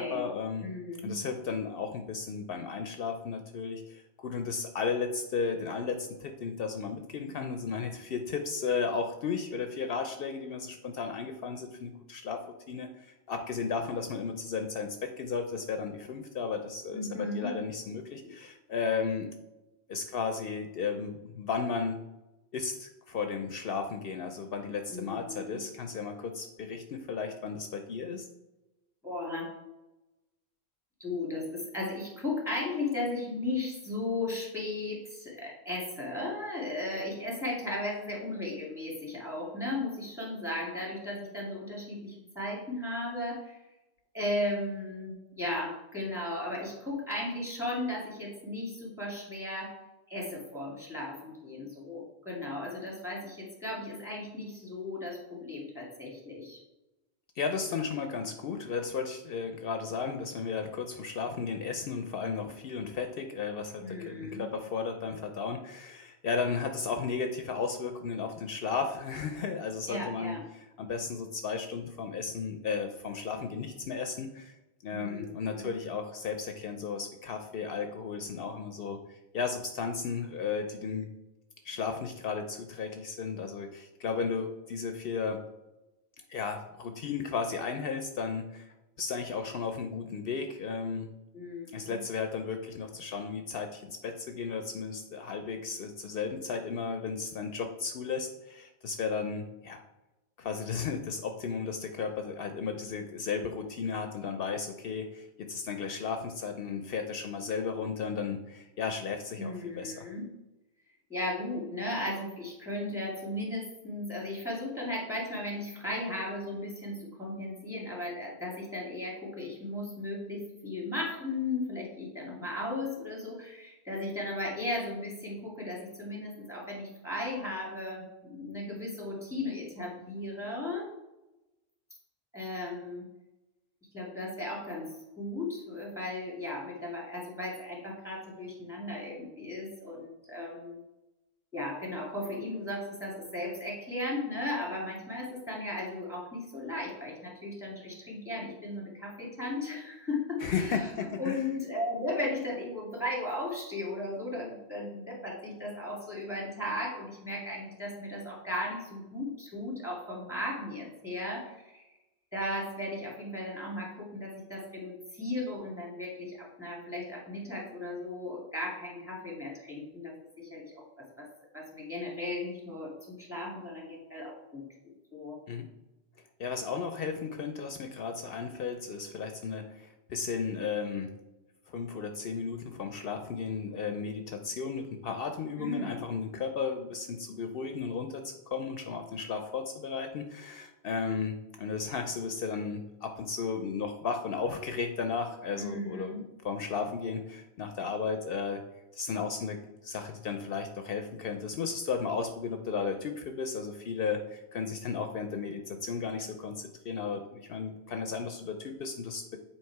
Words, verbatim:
Aber, ähm, und das hilft dann auch 'n bisschen beim Einschlafen natürlich. Gut, und das allerletzte den allerletzten Tipp, den ich da so mal mitgeben kann, also meine vier Tipps, äh, auch durch oder vier Ratschläge, die mir so spontan eingefallen sind für 'ne gute Schlafroutine. Abgesehen davon, dass man immer zur selben Zeit ins Bett gehen sollte, das wäre dann die fünfte, aber das, äh, ist ja bei dir leider Mhm. nicht so möglich. Ähm, ist quasi, ähm, wann man isst vor dem Schlafengehen, also wann die letzte Mahlzeit Mhm. ist. Kannst du ja mal kurz berichten vielleicht, wann das bei dir ist? Boah. Du, das ist also, ich gucke eigentlich, dass ich nicht so spät, äh, esse. Äh, ich esse halt teilweise sehr unregelmäßig auch, ne, muss ich schon sagen. Dadurch, dass ich dann so unterschiedliche Zeiten habe. Ähm, ja, genau. Aber ich gucke eigentlich schon, dass ich jetzt nicht super schwer esse vorm Schlafengehen so. Genau, also das weiß ich jetzt glaube ich, ist eigentlich nicht so das Problem tatsächlich. Ja, das ist dann schon mal ganz gut, weil das wollte ich, äh, grade sagen, dass wenn wir halt kurz vorm Schlafengehen essen und vor allem noch viel und fettig, äh, was halt der K den Mhm. Körper fordert beim Verdauen, ja, dann hat das auch negative Auswirkungen auf den Schlaf. Also, sollte Ja, ja. man am besten so zwei Stunden vorm Essen äh, vorm Schlafengehen nichts mehr essen. Ähm, und Mhm. natürlich auch selbsterklärend so was wie Kaffee, Alkohol sind auch immer so, ja, Substanzen, äh, die dem Schlaf nicht grade zuträglich sind. Also, ich glaube, wenn du diese vier, ja, Routinen quasi einhältst, dann bist du eigentlich auch schon auf'm guten Weg. Ähm, das Mhm. Letzte wäre halt dann wirklich noch zu schauen, irgendwie zeitig ins Bett zu gehen oder zumindest halbwegs, äh, zur selben Zeit immer, wenn's dein Job zulässt. Das wäre dann, ja, quasi das das Optimum, dass der Körper halt immer diese selbe Routine hat und dann weiß: „Okay, jetzt ist dann gleich Schlafenszeit“, und dann fährt er schon mal selber runter und dann, ja, schläft sich auch viel besser. Mhm. Ja gut, ne? Also, ich könnte ja zumindestens also, ich versuche dann halt manchmal, wenn ich frei habe, so 'n bisschen zu kompensieren, aber da dass ich dann eher gucke, ich muss möglichst viel machen, vielleicht gehe ich dann noch mal aus oder so, dass ich dann aber eher so 'n bisschen gucke, dass ich zumindestens auch wenn ich frei habe, 'ne gewisse Routine etabliere. Ähm, ich glaube, das wäre auch ganz gut, äh, weil ja, mittlerwei also, weil's einfach grad so durcheinander irgendwie ist und, ähm, ja, genau, Koffein, du sagst es, das ist selbsterklärend, ne, aber manchmal ist es dann ja also auch nicht so leicht, weil ich natürlich dann ich trinke gerne ich bin so 'ne Kaffeetante und, äh, ne, wenn ich dann irgendwo um drei Uhr aufstehe oder so, dann dann läppert sich das auch so über 'n Tag und ich merke eigentlich, dass mir das auch gar nicht so gut tut, auch vom Magen jetzt her. Das werde ich auf jeden Fall dann auch mal gucken, dass ich das reduziere und dann wirklich ab 'ner vielleicht ab mittags oder so gar keinen Kaffee mehr trinken. Das ist sicherlich auch was, was was mir generell nicht nur zum Schlafen, sondern generell auch gut tut, so. Mhm. Ja, was auch noch helfen könnte, was mir grad so einfällt, ist vielleicht so 'ne bisschen, ähm, fünf oder zehn Minuten vorm Schlafengehen, äh, Meditation mit 'n paar Atemübungen, Mhm. einfach um den Körper 'n bisschen zu beruhigen und runterzukommen und schon mal auf den Schlaf vorzubereiten. Ähm, wenn du sagst, du bist ja dann ab und zu noch wach und aufgeregt danach, also oder Mhm. vorm Schlafengehen nach der Arbeit, äh, das ist dann auch so 'ne Sache, die dann vielleicht noch helfen könnte. Das müsstest du halt mal ausprobieren, ob du da der Typ für bist. Also, viele können sich dann auch während der Meditation gar nicht so konzentrieren, aber ich meine, kann ja sein, dass du der Typ bist und das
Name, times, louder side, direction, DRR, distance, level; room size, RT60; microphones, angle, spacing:
voice 1, 0.0-0.7 1.0-19.3 19.9-22.0 22.5-28.3 57.4-74.5 74.8-81.1 81.6-85.4 86.3-91.1 91.7-99.8 100.4-110.0 150.4-151.5 175.5-175.7 176.4-181.1 181.7-196.2 196.4-198.6 198.9-209.4, left 5 dB, 70° left, 6 dB, 0.8 m, -34 dB
voice 2, 0.6-1.2 16.9-17.5 24.9-25.6 29.0-29.5 31.0-43.6 44.1-49.7 50.1-56.6 63.8-64.4 69.9-70.4 74.9-75.7 91.3-92.0 109.4-110.3 111.1-130.9 132.3-133.1 133.9-140.8 141.5-150.9 151.2-161.8 162.3-170.8 171.2-171.3 171.5-174.6 175.1-175.4 185.6-186.0 195.6-196.2, left 2 dB, 5° right, -4 dB, 2.0 m, -36 dB
7.7 x 3.0 x 4.5 m, 0.99 s
omnidirectional pair, 1.0 m